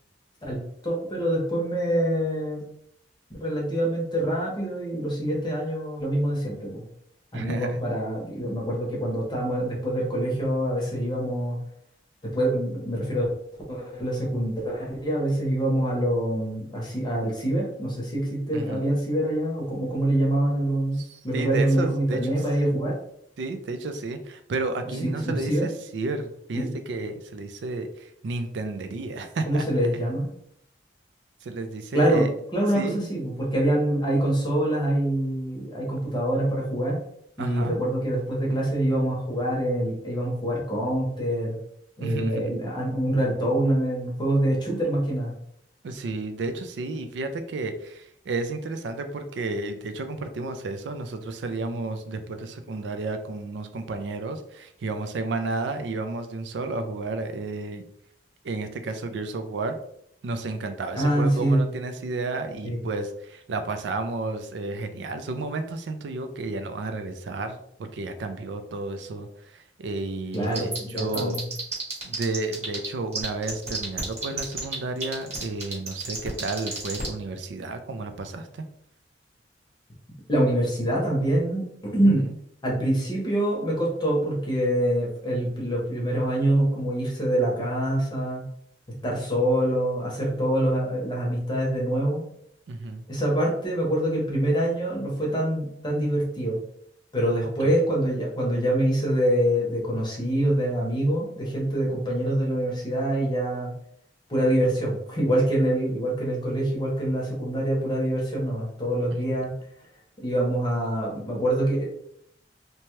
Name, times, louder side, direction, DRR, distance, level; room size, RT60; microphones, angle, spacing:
voice 1, 0.4-2.6 3.3-6.8 7.3-11.6 12.3-13.3 13.7-22.9 25.0-25.7 26.5-26.7 29.5-30.3 31.9-32.3 32.5-37.0 37.4-41.5 42.0-45.4 61.0-61.6 62.6-62.8 70.3-71.5 80.3-82.2 82.6-88.4 89.0-92.2 93.1-96.6 97.1-103.7 104.3-109.5 110.2-111.8, right 1 dB, 25° left, -3 dB, 0.8 m, -25 dB
voice 2, 7.3-7.8 18.5-18.9 21.0-22.2 23.4-29.6 31.4-32.3 32.7-33.1 37.4-37.8 42.0-42.5 45.8-57.8 58.4-59.8 60.2-71.4 72.0-78.6 82.2-82.3 92.7-93.0 97.6-97.8, right 3 dB, 75° right, 8 dB, 0.4 m, -32 dB
sound 1, 70.3-72.9 73.1-77.1, right 4 dB, 35° right, 1.0 m, -31 dB
2.8 x 2.2 x 3.0 m, 0.70 s
head